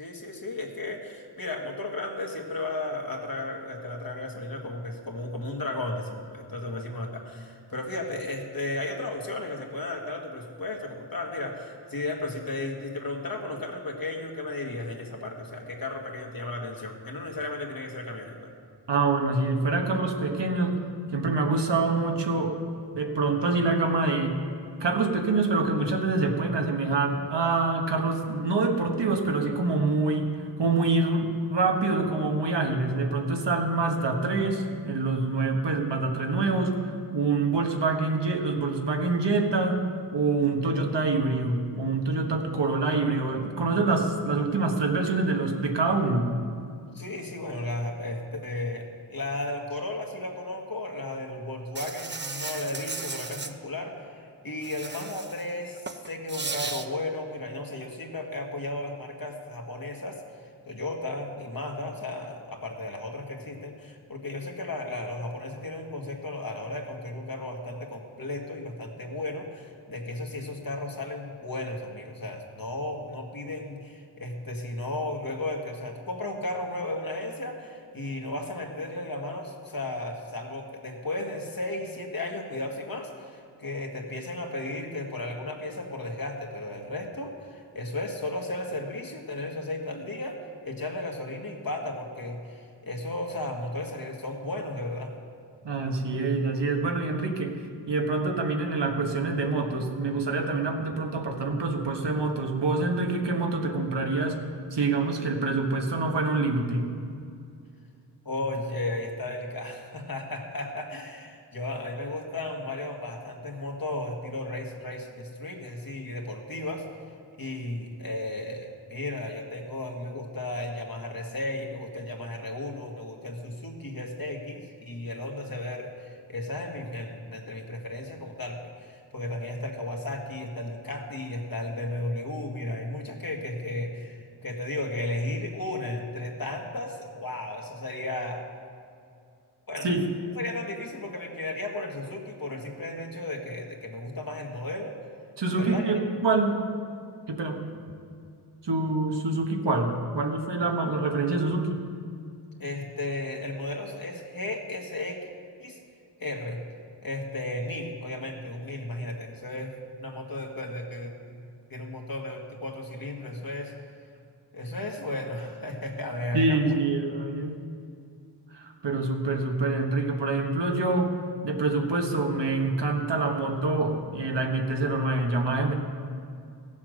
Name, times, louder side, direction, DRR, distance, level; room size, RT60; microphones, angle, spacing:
voice 1, 0.0-18.5 46.9-60.2 60.7-95.1 108.3-116.9 117.4-138.5 139.7-140.0 140.4-145.0 145.6-145.9 152.6-155.3 155.6-155.8 156.2-156.6 157.0-163.7 164.5-166.8, left 2 dB, 55° left, 1 dB, 1.9 m, -34 dB
voice 2, 18.9-20.8 21.1-22.6 22.9-24.4 24.8-39.8 40.1-46.3 95.6-97.5 97.9-104.4 104.7-106.9 139.8-140.1 145.4-146.6 147.3-147.6 148.6-151.8 166.3-167.6 168.5-175.7, right 3 dB, 80° right, 3 dB, 1.5 m, -26 dB
Insect, 51.8-53.5 54.6-55.4 55.8-56.9, right 3 dB, 25° right, 0.8 m, -35 dB
15.5 x 7.3 x 6.5 m, 2.4 s
cardioid pair, 50°, 41 cm